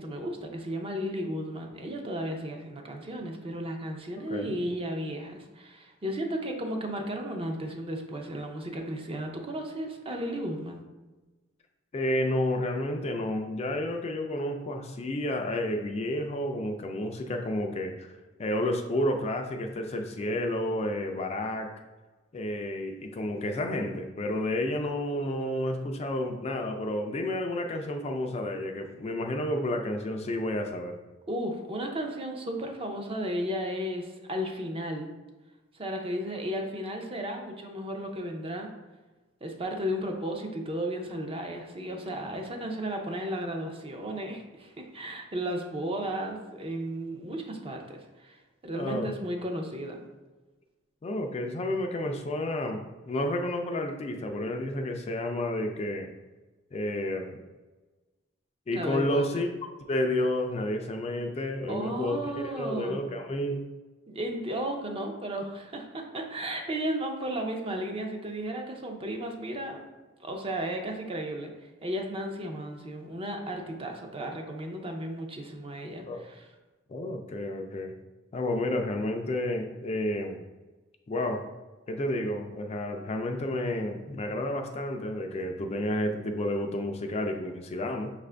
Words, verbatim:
me gusta, que se llama Lily Goodman. Ella todavía sigue haciendo canciones, pero las canciones de Okay. ella viejas, yo siento que como que marcaron un antes y un después en la música cristiana. ¿Tú conoces a Lily Goodman? Eh, no, realmente no. Ya yo que yo conozco así, a- eh, viejo, como que música como que eh, Old Oscuro, clásica, este es el cielo, eh, Barack, eh, y como que esa gente, pero de ella no, no he escuchado nada, pero dime alguna canción famosa de ella, que me imagino que por la canción sí voy a saber. Uf, una canción súper famosa de ella es Al final. O sea, la que dice, y al final será mucho mejor lo que vendrá. Es parte de un propósito y todo bien saldrá y así. O sea, esa canción la ponen en las graduaciones, en las bodas, en muchas partes. Realmente es Ah, muy conocida. no, que sabe lo que me suena, no reconozco al artista, pero ella dice que se llama de que... eh, Y A ver, con los ¿cuál? hijos de Dios nadie se mete, hoy me jodieron de lo que a Oh, mí. entiendo que no, pero ellas van por la misma línea. Si te dijera que son primas, mira, o sea, es casi creíble. Ella es Nancy Amancio, una artitaza, te la recomiendo también muchísimo a ella. Ah, ok, ok. Ah, pues mira, realmente, eh, wow, ¿qué te digo? O sea, realmente me, me agrada bastante de que tú tengas este tipo de gusto musical y coincidamos.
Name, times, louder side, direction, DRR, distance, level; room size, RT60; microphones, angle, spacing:
voice 1, 0.0-10.8 31.3-35.1 35.8-38.7 39.4-48.4 48.6-50.0 58.7-59.4 61.7-63.0 64.1-69.9 70.2-71.5 71.8-76.5, right 1 dB, 30° right, 3 dB, 0.5 m, -34 dB
voice 2, 4.1-4.6 11.9-18.1 18.4-21.7 22.3-31.0 48.7-49.1 51.0-56.1 56.7-57.4 58.7-59.5 59.9-63.6 76.1-76.2 76.9-77.9 78.3-80.4 81.1-81.4 81.9-88.1, left 1 dB, 30° left, 4 dB, 0.3 m, -31 dB
5.6 x 2.5 x 3.3 m, 1.2 s
head